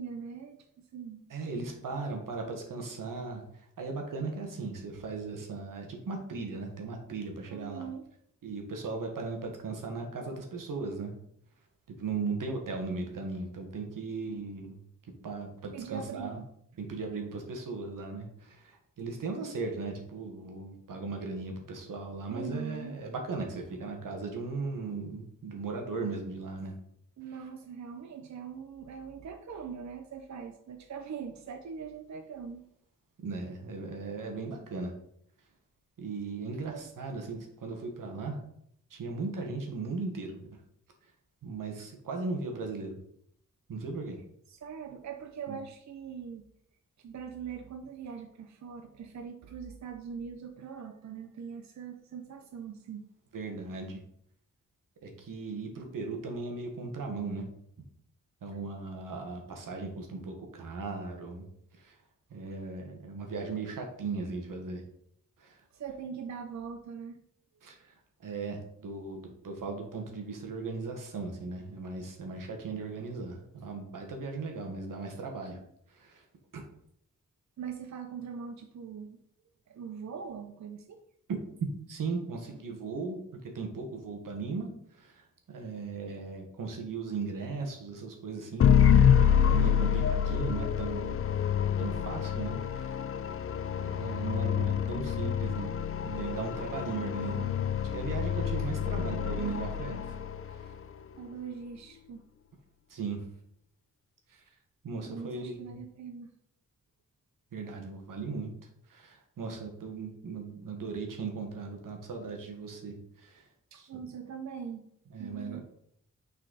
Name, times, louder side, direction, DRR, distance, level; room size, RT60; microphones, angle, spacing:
voice 1, 0.0-1.3 7.5-8.1 15.7-16.5 22.3-23.0 27.2-32.6 36.5-36.9 44.5-46.5 47.0-53.1 65.7-67.2 77.6-79.2 79.7-81.0 99.0-99.6 101.2-102.2 105.1-106.3 113.7-114.8 115.2-115.6, right 6 dB, 60° right, 6 dB, 0.6 m, -42 dB
voice 2, 1.3-7.9 8.4-11.1 11.9-14.8 15.0-16.4 16.8-26.7 33.2-34.9 36.0-38.4 38.9-40.4 41.4-43.0 43.7-44.2 45.5-45.6 53.3-54.0 55.0-57.5 58.4-61.5 61.7-62.0 62.3-64.8 65.4-65.6 67.6-75.6 75.9-76.2 76.5-76.6 81.6-89.0 89.4-91.2 91.8-93.0 93.8-95.7 96.0-97.6 97.9-100.2 100.4-100.7 102.9-103.3 104.3-104.4 104.8-105.8 107.5-108.5 108.9-113.5 113.7-113.9 115.1-115.6, right 4 dB, 90° right, 3 dB, 1.4 m, -37 dB
sound 1, 88.6-100.8, left 8 dB, 45° left, 0.4 m, -27 dB
6.3 x 4.3 x 3.9 m, 0.71 s
wide cardioid pair, 85°, 32 cm